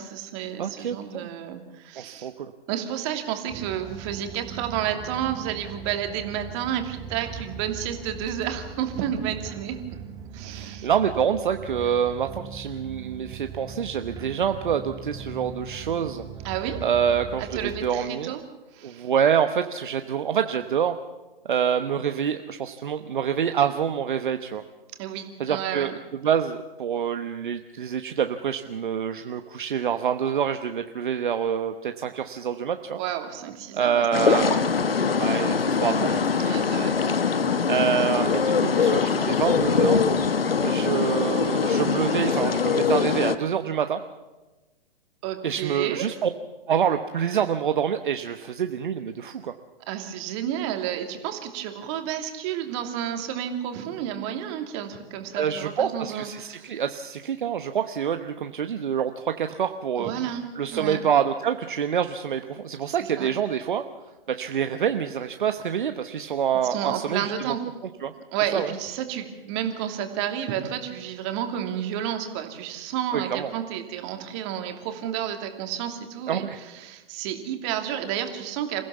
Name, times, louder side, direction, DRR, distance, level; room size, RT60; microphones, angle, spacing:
voice 1, 0.0-2.3 2.7-9.8 10.3-10.9 16.4-16.8 17.4-18.4 18.7-19.1 25.0-25.9 33.0-34.5 35.0-35.1 36.4-36.9 37.3-37.6 45.2-46.0 49.9-56.8 60.0-61.0 62.9-63.3 66.7-67.6 68.3-78.8, right 10 dB, 30° right, 5 dB, 2.7 m, -31 dB
voice 2, 0.6-1.3 2.0-2.5 10.5-16.2 16.8-18.3 18.8-21.0 21.5-24.6 25.4-25.9 26.2-33.0 33.7-34.6 35.1-36.6 37.7-40.0 40.6-44.0 45.4-46.3 46.7-49.5 55.3-60.1 60.6-63.8 64.3-67.5 68.0-68.1 68.5-68.7 73.1-73.5 76.3-76.6, right 8 dB, 55° right, 8 dB, 1.2 m, -26 dB
sound 1, 3.5-17.9, right 6 dB, 10° right, 2.1 m, -40 dB
sound 2, 34.1-43.4, left 5 dB, 70° left, 1.3 m, -23 dB
28.0 x 16.0 x 7.1 m, 1.2 s
figure-of-eight pair, 125°, 30 cm